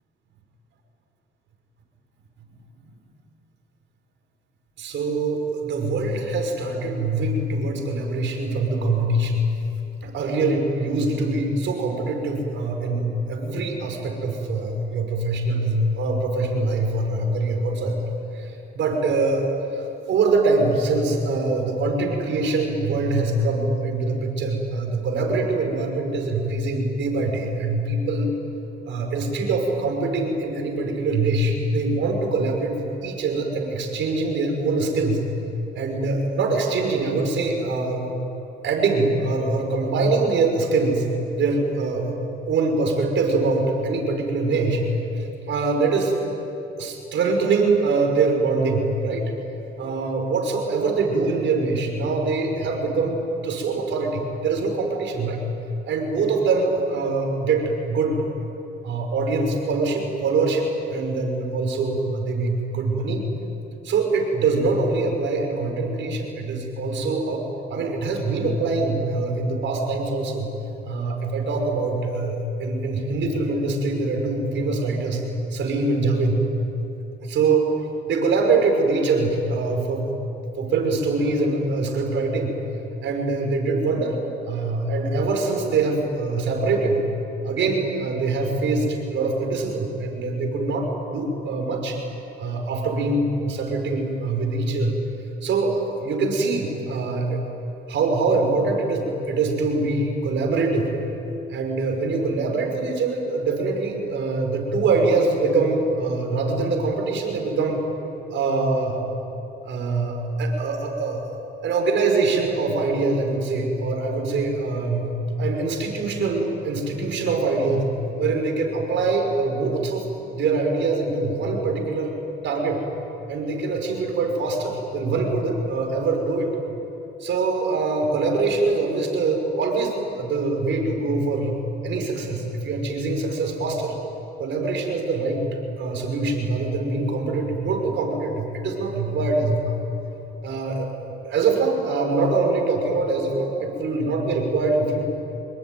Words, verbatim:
So the world has started moving towards collaboration from the competition. Earlier, it used to be so competitive uh, in every aspect of uh, your professional uh, professional life or uh, career whatsoever. But uh, over the time, since uh, the content creation world has come into the picture, uh, the collaborative environment is increasing day by day, and people, uh, instead of competing in any particular niche, they want to collaborate with each other and exchanging their own skills. And uh, not exchanging, I would say, uh, adding or, or combining their skills, their uh, own perspectives about any particular niche, uh, that is strengthening uh, their bonding, right? Uh, whatsoever they do in their niche, now they have become the sole authority. There is no competition, right? And both of them uh, get good uh, audience followership, followership, and then also uh, they make good money. So it does not only apply in content creation; it is also, uh, I mean, it has been applying uh, in the past times also. Uh, if I talk about uh, in, in Hindi film industry, there are two famous writers, Salim and Jamil. So they collaborated with each other uh, for for film stories and uh, script writing, and uh, they did wonder. Uh, and ever since they have uh, separated, again uh, they have faced a lot of criticism, and uh, they could not do uh, much uh, after being separating uh, with each other. So you can see uh, how how important it is it is to be collaborative, and uh, when you collaborate with each other, uh, definitely uh, the two ideas become, uh, rather than the competition, they become uh, uh, an, uh, uh, uh, an organization of ideas, I would say, or I would say uh, an institutional institution of ideas, wherein they can apply uh, both of their ideas into one particular target, and they can achieve it quite faster than one could uh, ever do it. So uh, collaboration is always the always the way to go for any success. If you are chasing success faster, collaboration is the right uh, solution rather than being competitive. Don't be competitive. It is not required as of now. Uh, as of now, I'm not only talking about as of now. It will not be required in future.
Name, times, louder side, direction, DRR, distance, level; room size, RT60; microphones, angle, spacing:
voice 1, 4.8-9.4 10.0-18.0 18.3-28.3 28.9-35.2 35.7-38.1 38.6-42.1 42.5-44.9 45.1-46.1 46.8-49.3 49.8-55.4 55.9-58.2 58.8-63.3 63.8-70.5 70.9-75.2 75.5-76.4 77.2-80.1 80.6-82.6 83.0-87.1 87.4-92.0 92.4-95.0 95.4-97.4 97.9-101.0 101.5-107.9 108.3-109.0 109.6-111.3 111.6-122.2 122.4-122.9 123.3-126.5 127.2-131.6 131.8-134.0 134.4-135.4 135.8-139.8 140.4-140.9 141.2-145.0, right 3 dB, 70° right, 2 dB, 5.6 m, -23 dB
26.0 x 22.0 x 9.4 m, 3.0 s
cardioid pair, 90°, 20 cm